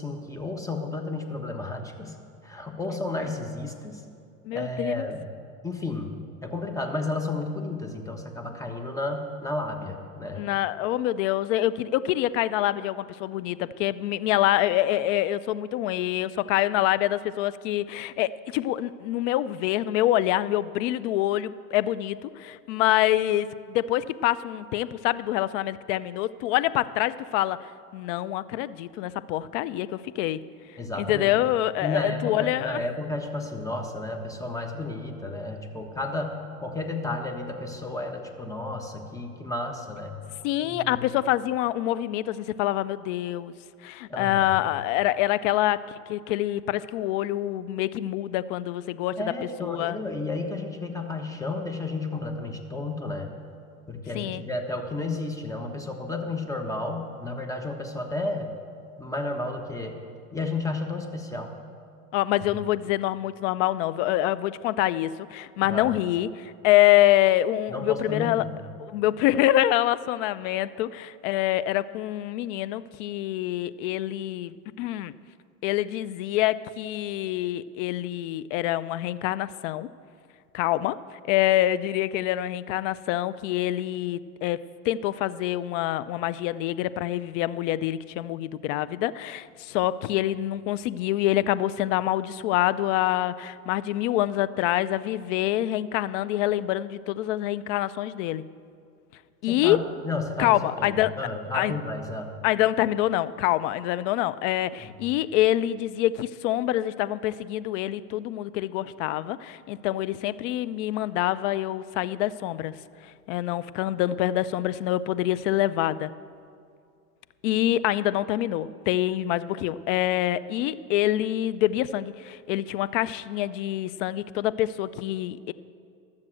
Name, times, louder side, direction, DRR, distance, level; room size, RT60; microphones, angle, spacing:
voice 1, 0.0-2.2 2.4-4.0 4.5-5.3 5.6-6.1 6.4-10.4 30.8-31.3 31.8-40.2 40.6-41.1 44.1-44.6 49.2-53.3 53.9-58.5 59.0-59.9 60.3-61.5 62.4-62.5 65.7-65.9 67.7-68.5 99.5-102.3 104.8-105.0, left 2 dB, 10° left, 4 dB, 1.3 m, -32 dB
voice 2, 4.4-5.1 10.3-27.6 27.9-30.4 31.0-32.9 40.4-43.5 43.8-49.3 49.6-50.0 54.1-54.4 62.1-68.5 68.9-75.1 75.6-79.9 80.5-81.0 81.3-98.4 99.4-99.8 100.4-101.2 101.5-101.7 102.4-112.7 113.0-116.1 117.4-125.5, left 14 dB, 60° left, 16 dB, 0.6 m, -26 dB
12.5 x 7.3 x 7.7 m, 2.3 s
hypercardioid pair, 110°, 42 cm